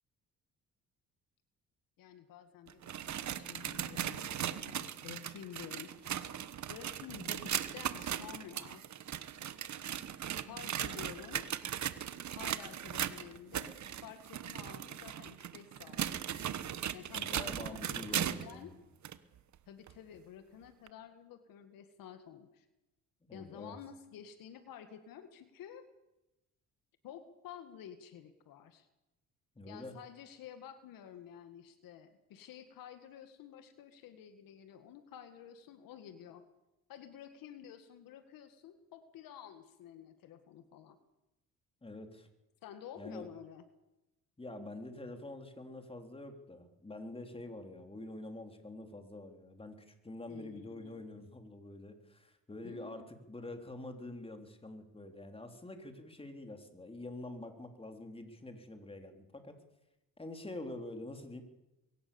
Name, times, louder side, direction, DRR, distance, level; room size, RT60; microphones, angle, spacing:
voice 1, 2.0-5.9 6.7-8.8 10.5-11.5 12.3-13.8 14.0-16.4 16.9-18.7 19.7-22.7 23.3-25.8 27.0-28.9 29.7-36.4 36.9-41.0 42.6-43.6 50.3-51.3 52.6-53.1, left 9 dB, 80° left, 10 dB, 1.9 m, -51 dB
sound 1, 2.7-18.6 19.0-19.2 19.9-20.0 20.9-21.0, right 10 dB, 55° right, 1.3 m, -38 dB
voice 2, 17.1-18.7 23.3-23.8 29.6-30.0 41.8-42.3 43.0-43.3 44.4-59.5 60.2-61.4, left 2 dB, 15° left, 6 dB, 3.6 m, -46 dB
23.0 x 17.5 x 7.1 m, 0.95 s
cardioid pair, 85°, 34 cm